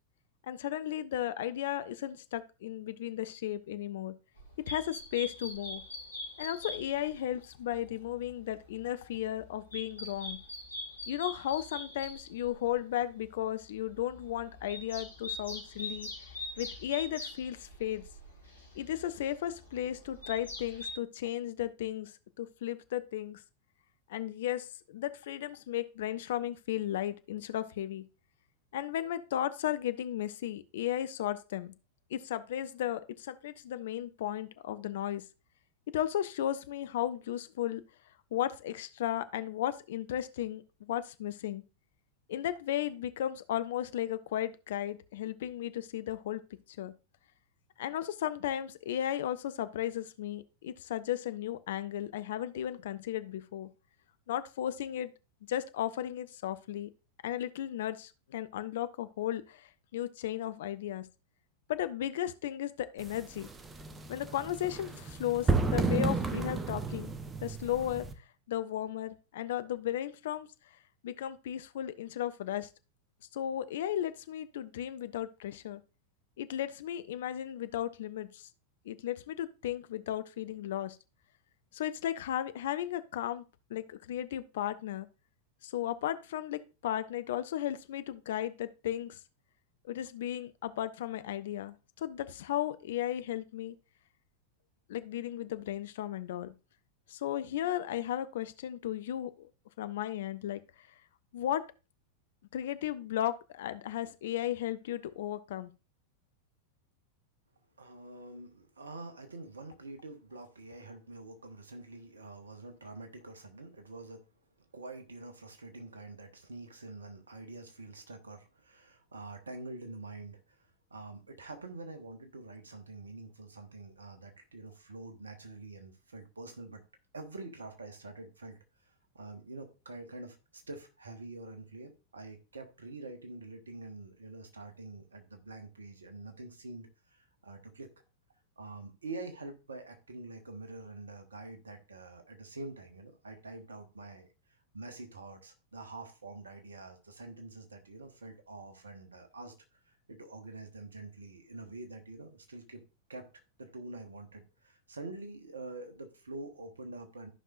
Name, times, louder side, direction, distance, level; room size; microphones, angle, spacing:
voice 1, 0.4-4.2 4.7-5.8 6.4-10.4 11.1-16.1 16.6-18.1 18.7-22.1 22.4-23.4 24.1-28.1 28.7-31.7 32.1-35.2 35.9-37.8 38.3-41.6 42.3-46.4 46.8-46.9 47.8-53.7 54.3-55.1 55.5-56.9 57.2-61.1 61.7-63.5 64.1-67.1 67.4-68.1 68.5-70.5 71.0-72.7 73.3-75.8 76.4-78.5 78.9-81.0 81.7-83.4 83.7-85.1 85.6-89.2 89.8-93.7 94.9-96.5 97.1-99.5 99.8-100.6 101.3-101.6 102.5-105.7, left 12 dB, 55° left, 0.5 m, -35 dB
sound 1, 4.4-7.2 7.6-8.3 8.8-12.8 13.2-13.4 13.9-20.9, left 2 dB, 75° left, 2.1 m, -43 dB
sound 2, 63.0-68.1, right 3 dB, 15° right, 0.9 m, -32 dB
voice 2, 107.8-114.3 114.7-126.8 127.1-128.6 128.9-137.9 138.6-152.8 153.1-153.3 153.6-157.3, right 2 dB, 75° right, 1.3 m, -46 dB
13.5 x 5.4 x 2.5 m
figure-of-eight pair, 90°, 0 cm